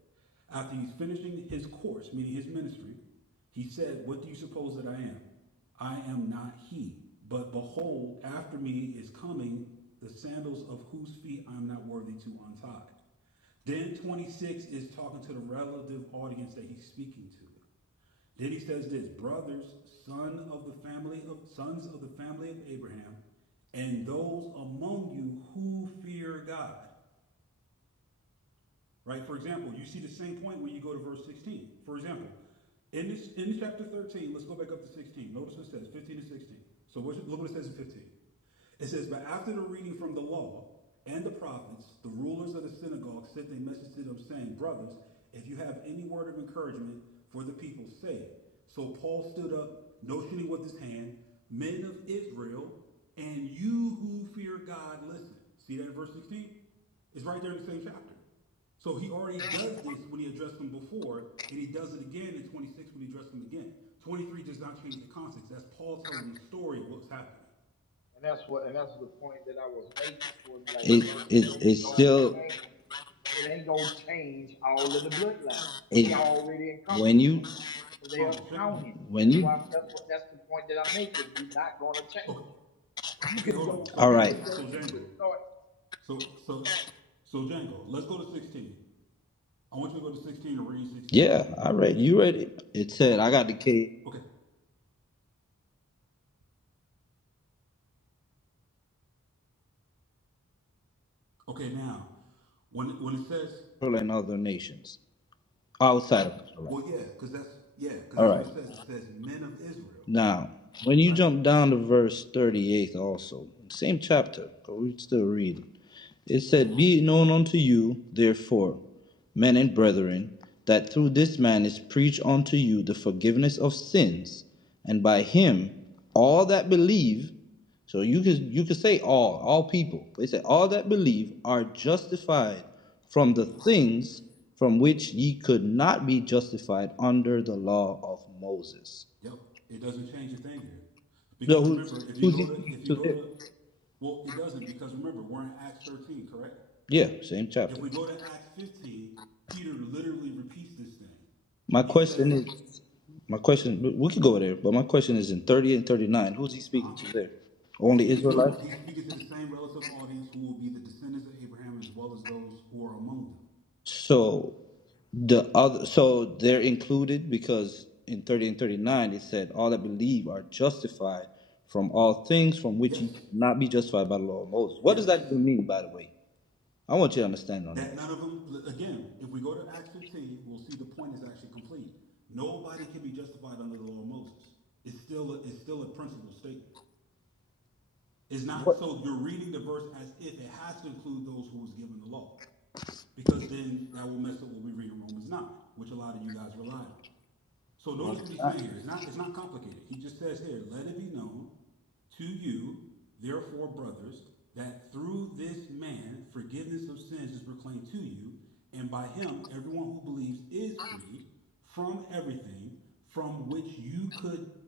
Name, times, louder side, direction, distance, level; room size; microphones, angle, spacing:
voice 1, 0.5-3.0 3.5-5.2 5.8-6.9 7.2-9.6 10.0-12.8 13.4-17.5 18.4-23.2 23.7-26.9 29.1-32.3 32.9-36.6 36.9-38.1 38.6-40.6 41.1-45.0 45.3-47.0 47.3-48.3 48.7-49.7 50.0-51.1 51.5-52.7 53.2-56.5 57.1-58.2 58.8-63.7 64.0-67.3 78.2-78.6 82.2-82.4 83.3-85.1 86.0-86.9 87.3-88.8 89.7-91.3 94.0-94.2 101.5-102.1 102.7-103.6 106.7-110.1 111.0-111.2 116.5-116.7 133.3-133.5 139.2-139.4 139.7-140.8 141.4-143.3 144.0-146.6 147.7-149.1 149.5-151.2 151.9-152.3 156.7-156.9 158.0-163.4 172.9-173.2 174.9-175.0 177.7-181.9 182.3-184.5 184.8-186.7 188.3-192.3 193.2-195.5 195.8-197.0 197.8-201.5 202.1-202.8 203.2-204.2 204.5-208.3 208.7-211.2 211.6-212.7 213.1-214.5, right 2 dB, 80° right, 1.0 m, -38 dB
voice 2, 68.2-70.2 70.5-71.2 71.5-72.1 72.3-72.5 73.3-75.7 76.0-77.2 78.0-78.9 79.2-80.2 80.5-82.4 83.3-85.4, left 5 dB, 50° left, 0.6 m, -33 dB
voice 3, 70.0-70.3 70.7-73.5 73.8-73.9 74.8-75.2 75.5-76.2 76.9-77.9 79.1-79.5 80.8-81.2 83.0-83.4 84.0-84.3 86.7-86.8 91.1-93.9 103.8-105.0 105.8-106.7 108.2-108.4 110.1-110.5 110.7-115.6 115.9-118.8 119.4-120.3 120.7-124.4 124.8-125.7 126.1-127.3 127.9-132.6 133.1-134.2 134.6-139.0 141.5-141.8 142.2-142.5 142.9-143.1 146.9-147.7 151.7-152.4 153.3-157.3 157.8-158.5 163.9-164.5 165.1-167.8 168.1-171.3 171.7-172.9 173.3-176.1 176.9-177.8 188.7-188.8 192.7-193.0 198.0-198.1 198.4-198.5, left 3 dB, 20° left, 0.3 m, -24 dB
12.0 x 8.5 x 7.1 m
head